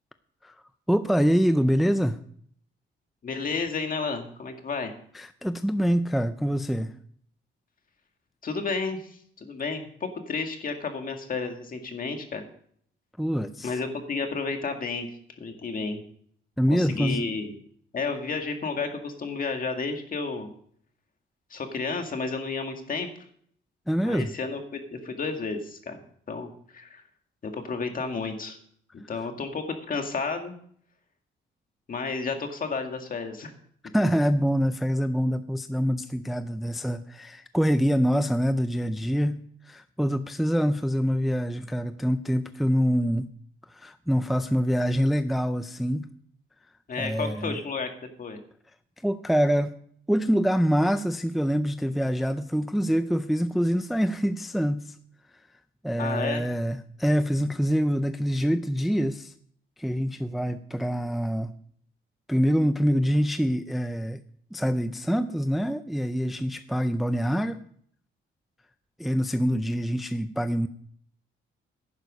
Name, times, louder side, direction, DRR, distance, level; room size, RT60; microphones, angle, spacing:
voice 1, 0.9-2.2 5.1-6.9 13.2-13.8 16.6-17.3 23.9-24.3 33.9-43.3 43.7-46.1 47.0-47.6 49.0-49.8 50.1-54.9 55.8-59.3 59.8-61.5 62.3-64.2 64.5-67.6 69.0-70.7, equal, ahead, 10 dB, 0.4 m, -25 dB
voice 2, 3.2-4.9 8.4-12.4 13.6-15.1 15.4-16.0 16.7-17.6 17.9-20.5 21.5-23.1 24.0-26.0 26.3-27.0 27.4-28.6 29.1-30.6 31.9-33.5 46.9-47.9 48.2-48.4 56.0-56.4, left 4 dB, 40° left, 5 dB, 1.9 m, -31 dB
11.0 x 9.3 x 5.3 m, 0.62 s
cardioid pair, 125°, 21 cm